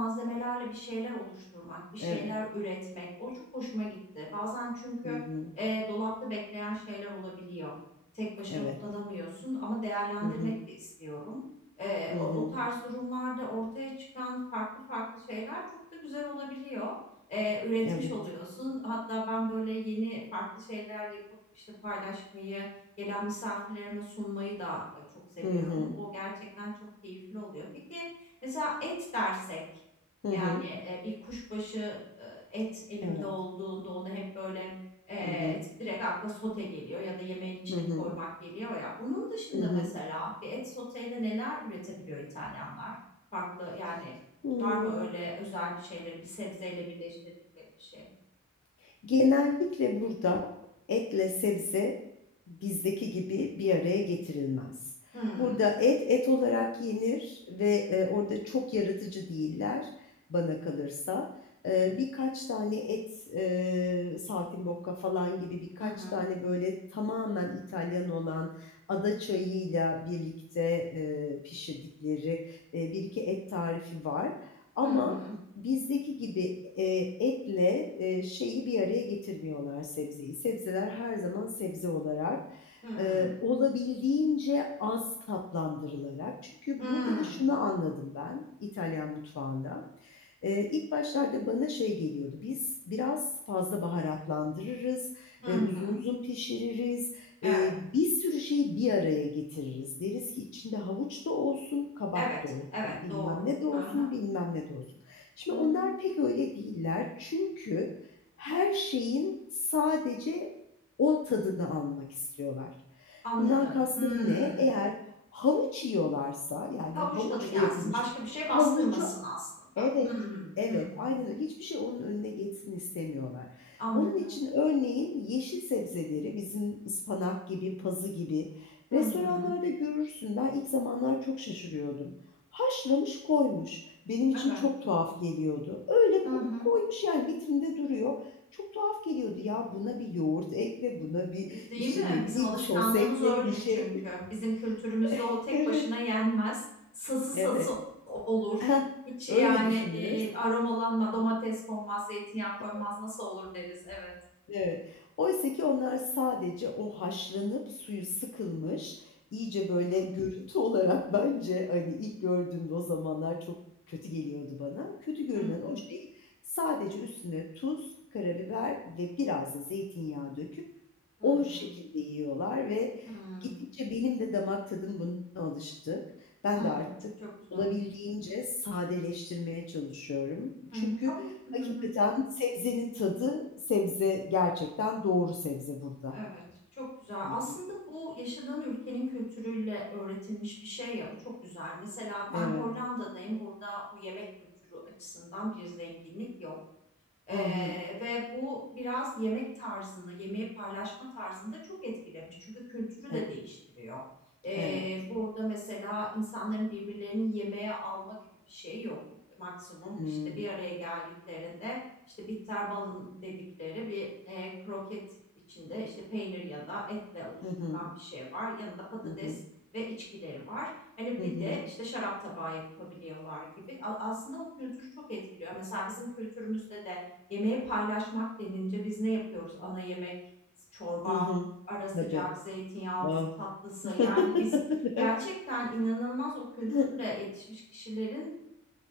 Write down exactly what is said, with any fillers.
Malzemelerle bir şeyler oluşturmak, bir Evet. şeyler üretmek, o çok hoşuma gitti. Bazen Hı çünkü, hı. eee, dolapta bekleyen şeyler olabiliyor. Tek başına Evet. kullanamıyorsun ama Hı hı. değerlendirmek de istiyorum. Eee, Hı o o hı. tarz durumlarda ortaya çıkan farklı farklı şeyler çok da güzel olabiliyor. Eee, üretmiş Evet. oluyorsun. Hatta ben böyle yeni farklı şeyler yapıp, işte, paylaşmayı, gelen misafirlerime sunmayı da, eee, çok Hı seviyorum. hı. O gerçekten çok keyifli oluyor. Peki, mesela et dersek, Hı hı. yani, eee, bir kuşbaşı, ııı, et elimde Evet. olduğunda onu hep böyle, Hı eee, hı. direkt akla sote geliyor ya da yemeğin Hı içine hı. koymak geliyor ya. Bunun Hı dışında hı. mesela bir et soteyle neler üretebiliyor İtalyanlar? Farklı, yani, var mı Hımm. öyle özel bir şeyleri, bir sebzeyle birleştirdikleri bir şey? Genellikle burada etle sebze bizdeki gibi bir araya getirilmez. Hımm. Burada et, et olarak yenir ve, eee, orada çok yaratıcı değiller bana kalırsa. Eee, birkaç tane et, eee, saltimbocca falan gibi Hı birkaç hı. tane böyle tamamen İtalyan olan ada çayıyla birlikte, eee, pişirdikleri, eee, bir iki et tarifi var Hı ama hı. bizdeki gibi, eee, etle, eee, şeyi bir araya getirmiyorlar sebzeyi. Sebzeler her zaman sebze olarak, eee, Hımm. olabildiğince az tatlandırılarak çünkü burada da Hımm. şunu anladım ben İtalyan mutfağında. Eee, ilk başlarda bana şey geliyordu, biz biraz fazla baharatlandırırız, Hı eee, uzun hı. uzun pişiririz, eee, Evet. bir sürü şeyi bir araya getiririz. Deriz ki içinde havuç da olsun, kabak da Evet, olsun, evet, bilmem doğru. ne de Hı olsun, hı. bilmem ne de olsun. Şimdi Hı onlar hı. pek öyle değiller çünkü her şeyin sadece o tadını almak istiyorlar. Bundan Anladım. kastım ne? Hımm. Eğer havuç yiyorlarsa, yani Havuç tadı havuçla gelsin, yapılmış başka bir şey havucu bastırmasın aslında. Hı Evet, hı. Hı evet, hı. aynen öyle. Hiçbir şey onun önüne geçsin istemiyorlar. Onun Anladım. için örneğin yeşil sebzeleri bizim ıspanak gibi, pazı gibi Hı hı. restoranlarda görürsün. Ben ilk zamanlar çok şaşırıyordum. Haşlamış koymuş. Benim için Evet. çok tuhaf geliyordu. Öyle Hı ko hı. koymuş yani vitrinde duruyor. Çok tuhaf geliyordu. Ya buna bir yoğurt ekle, buna bir, İii, değil işte, mi? ne Bizim bileyim, sos alışkanlığımız ekle, bir öyle şey çünkü. Bizim kültürümüzde o tek Evet, başına yenmez. Sası evet. sası o olur. Heh, Hiç, öyle yani, düşünürüz. eee, aromalanma domates konmaz, zeytinyağı konmaz, nasıl olur deriz. Evet. Evet. Oysa ki onlar sadece o haşlanıp suyu sıkılmış, iyice böyle görüntü olarak bence, hani, ilk gördüğümde o zamanlar çok kötü geliyordu bana. Kötü Hı görünen o hı. şeyi sadece üstüne tuz, karabiber ve biraz da zeytinyağı döküp Hı o hı. şekilde yiyorlar ve Hımm. gittikçe benim de damak tadım buna alıştı. Ben de Hımm. artık Çok güzel. olabildiğince sadeleştirmeye çalışıyorum. Hımm. Çünkü Tabii. Hı hı. hakikaten sebzenin tadı sebze gerçekten doğru sebze burada. Evet, çok güzel. Hı hı. Aslında bu yaşadığın ülkenin kültürüyle öğretilmiş bir şey ya, bu çok güzel. Mesela ben Evet. Hollanda'dayım. Burada bu yemek kültürü açısından bir zenginlik yok. Hı hı. Eee, ve bu biraz yemek tarzını, yemeği paylaşma tarzını da çok etkilemiş. Çünkü kültürü de Evet, değiştiriyor. Eee, evet. burada mesela insanların birbirlerini yemeğe alma gibi bir şey yok. Maksimum, işte, Hımm. bir araya geldiklerinde, işte, Bitterballen dedikleri bir, eee, kroket içinde, işte, peynir ya da etle Hı hı. oluşturulan bir şey var. Yanında Hı hı. patates ve içkileri var. Hani, Hı bir hı. de, işte, şarap tabağı yapabiliyorlar gibi. A aslında o kültürü çok etkiliyor. Mesela bizim kültürümüzde de yemeği paylaşmak denince biz ne yapıyoruz? Ana yemek, s Hı çorba, hı. ara Tabii. sıcak, zeytinyağlı su Ah. tatlısı. Yani, biz gerçekten inanılmaz o kültürle yetişmiş kişilerin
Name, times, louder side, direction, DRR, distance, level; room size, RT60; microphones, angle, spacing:
voice 1, 0.0-5.2 5.6-7.8 8.1-11.4 11.8-15.6 15.9-16.9 17.3-21.2 21.5-22.7 23.0-25.0 25.4-26.7 27.0-28.0 28.4-29.6 30.3-34.7 35.1-43.0 43.3-44.1 44.6-48.1 55.1-55.6 65.8-66.2 74.8-75.3 82.8-83.3 86.8-87.4 95.4-96.0 97.4-97.7 102.1-102.4 102.7-103.4 103.7-104.1 105.5-105.9 113.2-114.7 116.9-121.2 123.8-124.4 128.9-129.5 134.3-134.6 136.2-136.7 141.7-146.6 147.0-147.7 148.1-148.7 149.2-154.1 159.9-160.0 165.3-165.8 171.2-171.7 173.1-173.6 176.5-176.9 177.2-177.7 180.7-181.9 186.1-186.4 186.8-191.1 191.4-196.6 197.3-202.3 202.7-204.0 204.4-208.2 208.5-209.0 209.4-211.8 212.2-215.0 215.5-219.3 219.7-220.7 221.0-227.0 227.3-230.1 230.7-231.3 231.7-233.1 233.4-234.5 235.0-238.3, equal, 35° left, -4 dB, 1.2 m, -36 dB
voice 2, 2.0-2.3 5.0-5.5 8.5-8.8 10.2-10.6 12.1-12.6 17.8-18.1 25.4-25.9 30.2-30.6 33.0-33.3 35.2-35.6 37.7-38.1 39.5-39.9 44.4-45.0 48.8-50.5 50.9-52.0 52.5-54.7 55.4-61.3 61.6-75.2 75.6-92.6 92.9-107.9 108.4-110.5 111.0-112.7 113.0-115.0 115.3-117.9 118.5-119.1 119.8-120.1 120.6-132.1 132.5-133.8 134.1-143.8 145.0-145.2 145.5-145.8 147.3-147.7 148.6-148.8 149.3-150.2 154.5-163.5 163.9-166.3 166.5-170.6 171.2-177.1 177.5-181.1 181.9-186.2 187.2-187.6 192.3-192.7 197.3-197.7 203.1-203.2 204.5-204.8 210.0-210.4 217.4-217.8 219.0-219.4 221.2-221.6 231.1-231.5 231.9-232.3 233.0-233.3 233.8-235.1 236.7-236.9, left 4 dB, 60° left, 2 dB, 0.3 m, -31 dB
3.0 x 2.7 x 3.2 m, 0.79 s
head